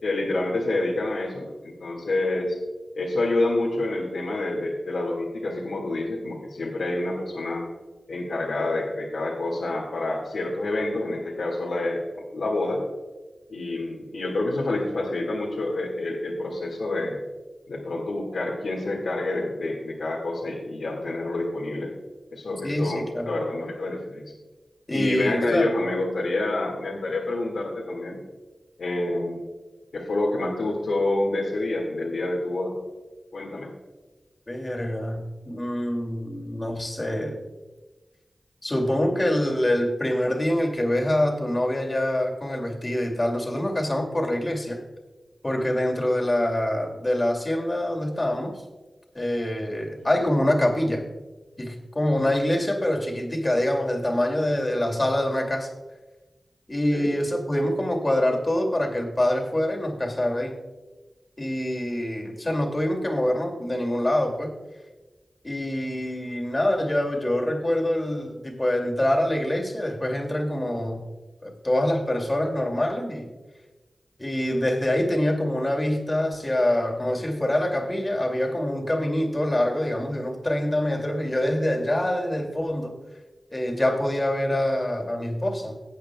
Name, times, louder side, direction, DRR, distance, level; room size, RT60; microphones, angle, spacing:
voice 1, 0.0-2.6 2.9-7.7 8.1-12.8 13.5-17.2 17.7-21.9 22.3-24.3 24.9-28.2 28.8-29.5 29.9-32.7 33.3-33.7 56.9-57.1, left 2 dB, 85° left, -4 dB, 1.9 m, -28 dB
voice 2, 22.6-23.3 24.9-25.7 34.5-37.4 38.6-44.8 45.4-48.6 49.1-51.0 51.6-55.7 56.7-60.5 61.4-64.5 65.4-71.1 71.4-73.3 74.2-83.0 83.5-85.8, left 1 dB, 30° left, 1 dB, 2.5 m, -25 dB
18.0 x 8.7 x 2.3 m, 1.2 s
cardioid pair, 45°, 0 cm